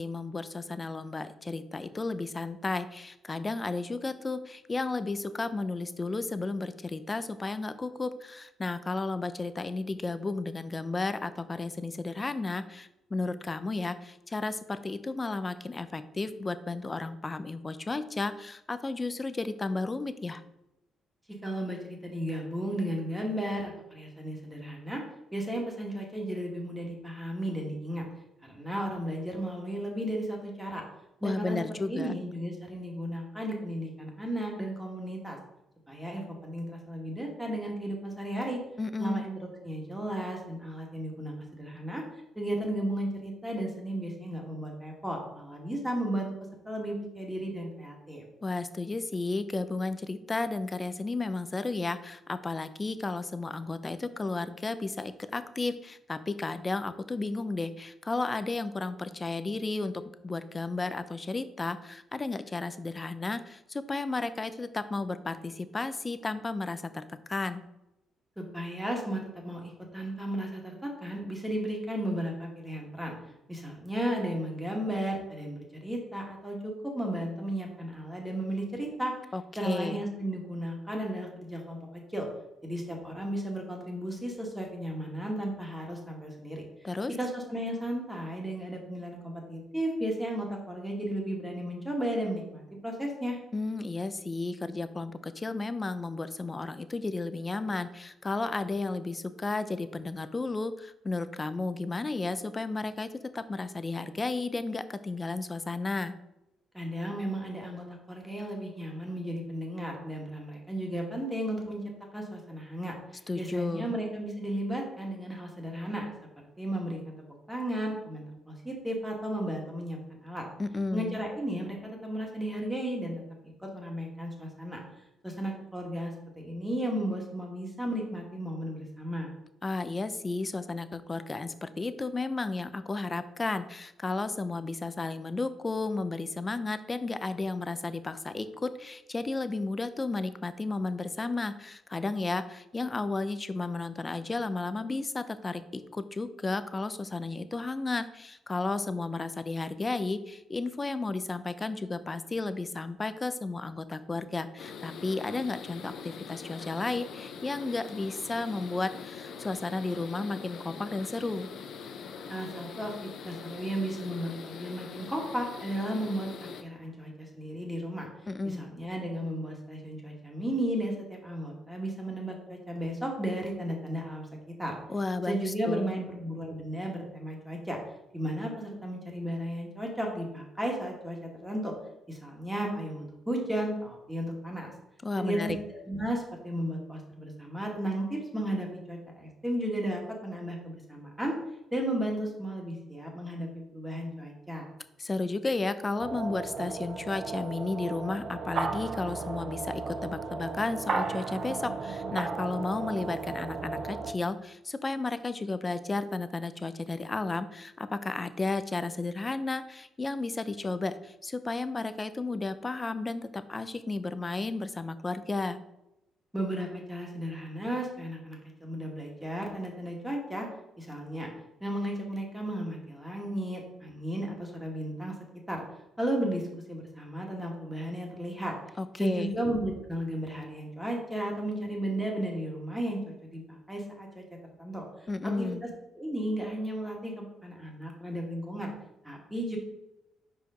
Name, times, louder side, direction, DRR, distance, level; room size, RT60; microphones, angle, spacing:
voice 1, 0.0-20.4 31.2-32.1 38.8-39.2 48.4-67.0 67.3-67.6 79.3-80.0 86.8-87.1 93.5-103.1 103.3-106.1 113.3-114.0 120.6-121.2 129.6-161.5 168.3-168.7 174.9-176.0 185.0-185.6 195.0-215.6 228.8-229.4 235.1-235.7, left 3 dB, 25° left, 12 dB, 0.5 m, -33 dB
voice 2, 21.4-25.0 25.3-28.0 28.5-30.8 31.2-35.4 35.9-38.6 39.0-42.0 42.4-46.4 46.6-48.2 68.4-73.2 73.5-79.1 79.6-82.3 82.6-86.6 87.2-93.4 106.7-111.8 112.1-116.1 116.6-120.5 120.9-123.2 123.6-124.8 125.2-129.3 162.3-168.1 168.4-174.3 174.6-174.7 175.3-177.8 178.1-181.7 182.1-184.7 185.2-191.3 191.7-194.6 216.3-220.5 220.8-221.3 221.6-225.1 225.5-225.6 226.0-228.5 229.0-234.2 234.6-234.9 235.2-235.7 236.0-238.7 239.0-239.6, right 1 dB, 5° right, 0 dB, 1.9 m, -34 dB
sound 1, 154.6-166.6, left 6 dB, 70° left, 0.7 m, -43 dB
sound 2, 196.0-204.1, right 4 dB, 60° right, 0.6 m, -35 dB
4.9 x 4.7 x 5.1 m, 0.91 s
cardioid pair, 90°, 0 cm